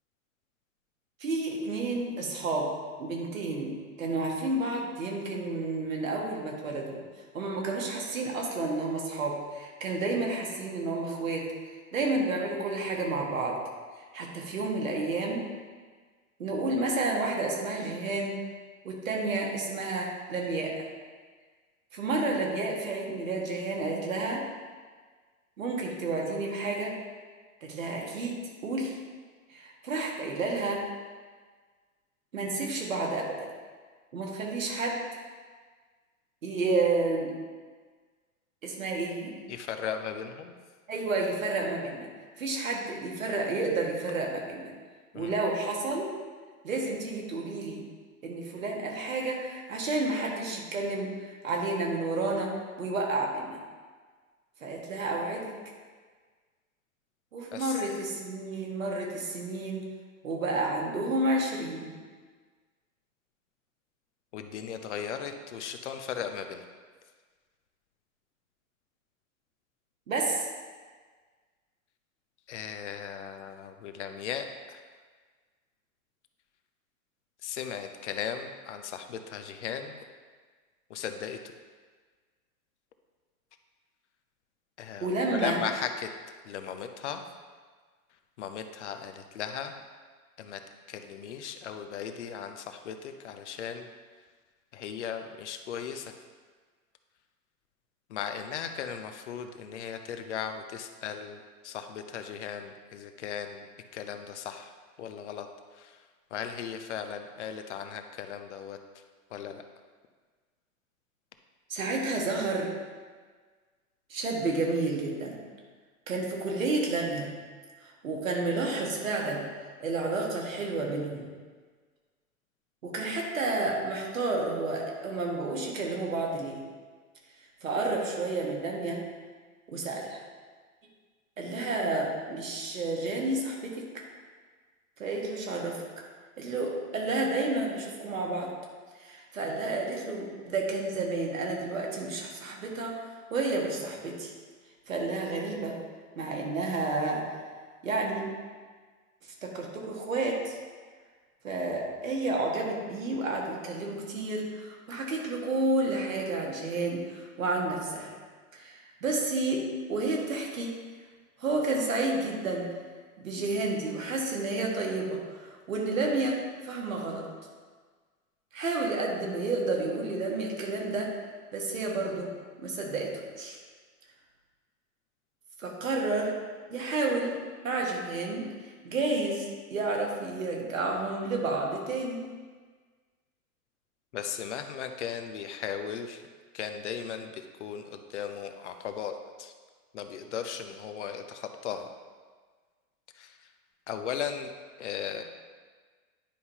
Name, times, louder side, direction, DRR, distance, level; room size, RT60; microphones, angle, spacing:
voice 1, 1.2-2.7 3.0-7.0 7.3-11.5 11.9-13.6 14.1-15.5 16.4-18.4 18.8-20.8 21.9-24.4 25.6-26.9 27.7-28.4 28.6-29.0 29.5-30.8 32.3-33.4 34.1-35.0 36.4-37.3 38.6-39.3 40.9-42.1 42.4-44.7 45.1-46.1 46.6-47.8 48.2-52.5 52.8-53.6 54.6-55.5 57.3-59.8 60.2-61.9 70.1-70.5 85.0-85.6 111.7-112.7 114.1-115.4 116.1-117.3 117.8-119.4 119.8-121.3 122.8-126.6 127.6-129.0 129.7-130.2 131.4-134.0 135.0-135.8 136.4-138.5 139.0-143.0 143.3-144.3 144.9-145.8 146.1-147.4 147.8-148.3 149.4-150.6 151.4-158.1 158.5-160.8 161.4-162.7 163.2-167.2 168.5-171.1 171.5-172.3 172.6-173.6 175.6-176.3 176.7-177.3 177.6-182.3, right 2 dB, 65° right, -1 dB, 1.6 m, -30 dB
voice 2, 39.5-40.5 45.1-45.3 57.5-57.8 64.3-66.6 72.5-74.8 77.4-80.0 80.9-81.4 84.8-86.1 86.4-87.2 88.4-89.7 90.4-90.6 90.9-93.9 94.7-96.2 98.1-103.7 103.9-105.5 105.7-106.0 106.3-109.0 109.3-109.6 184.1-186.2 186.5-189.5 189.9-191.9 193.1-193.5 193.9-194.5 194.8-195.2, left 8 dB, 55° left, 7 dB, 0.7 m, -37 dB
10.0 x 5.3 x 2.9 m, 1.5 s
figure-of-eight pair, 95°, 42 cm